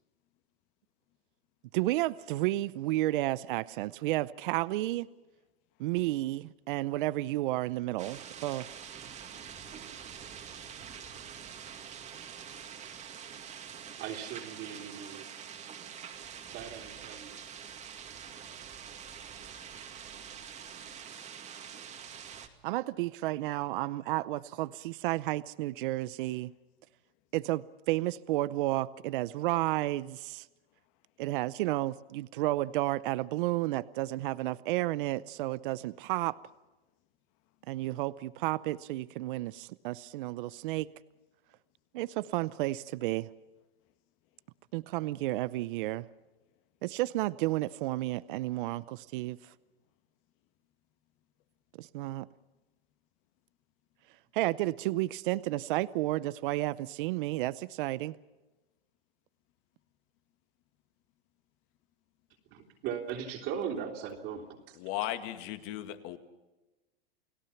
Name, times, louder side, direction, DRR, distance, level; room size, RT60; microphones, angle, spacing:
voice 1, 1.7-5.1 5.8-8.9 22.6-26.5 27.3-30.5 31.2-36.4 37.7-40.9 41.9-43.3 44.7-46.0 46.8-49.5 51.8-52.3 54.3-58.2, right 17 dB, 55° right, 17 dB, 0.7 m, -32 dB
sound 1, 8.0-22.5, right 8 dB, 25° right, 2.2 m, -45 dB
voice 2, 14.0-15.3 16.5-17.4 62.5-65.1, right 8 dB, 40° right, 0 dB, 3.3 m, -39 dB
voice 3, 64.8-66.2, left 13 dB, 45° left, 9 dB, 2.1 m, -36 dB
29.5 x 18.0 x 5.8 m, 1.1 s
supercardioid pair, 140°, 31 cm